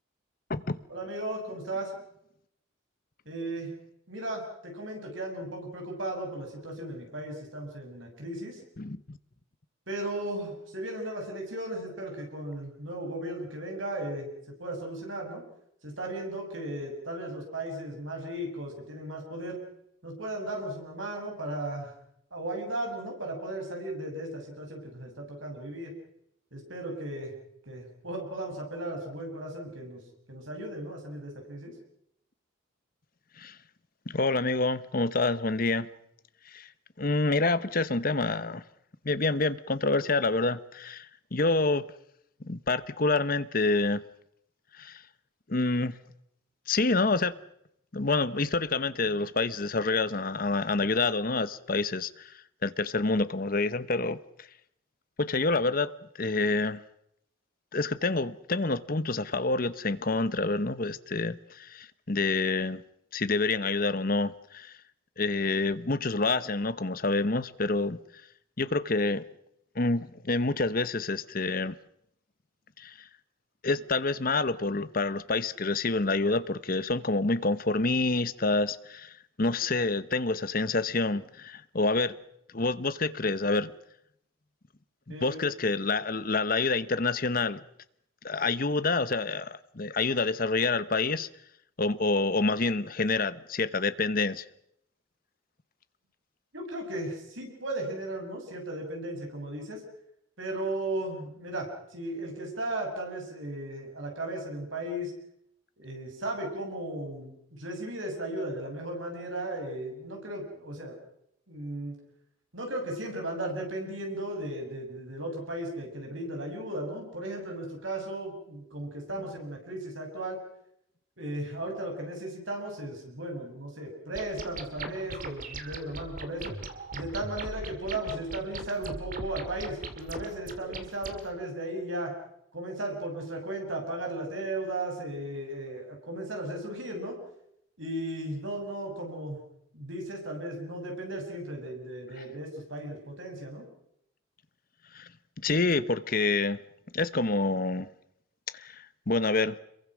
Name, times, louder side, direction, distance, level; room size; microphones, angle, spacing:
voice 1, 0.9-1.9 3.3-3.7 4.1-8.6 9.9-15.4 15.8-19.6 20.0-21.9 22.3-25.9 26.5-27.3 27.6-30.0 30.3-31.7 85.1-85.4 96.5-99.8 100.4-105.1 105.8-111.0 111.5-111.9 112.5-120.4 121.2-126.5 126.9-132.1 132.5-137.2 137.8-139.4 139.7-143.7, right 1 dB, 75° right, 7.2 m, -36 dB
voice 2, 8.8-9.2 33.4-33.6 34.1-35.9 36.5-36.7 37.0-38.6 39.0-41.9 42.4-44.0 44.7-45.0 45.5-46.0 46.7-47.4 47.9-54.5 55.2-55.9 56.2-56.8 57.7-62.8 63.1-64.7 65.2-68.0 68.6-69.2 69.7-71.7 72.8-73.1 73.6-82.1 82.5-83.7 85.1-87.6 88.2-91.3 91.8-94.4 144.9-145.1 145.4-146.6 146.9-147.9 148.5-149.6, left 3 dB, 45° left, 1.0 m, -27 dB
sound 1, 124.2-131.2, right 2 dB, 40° right, 2.4 m, -40 dB
26.5 x 22.5 x 6.3 m
head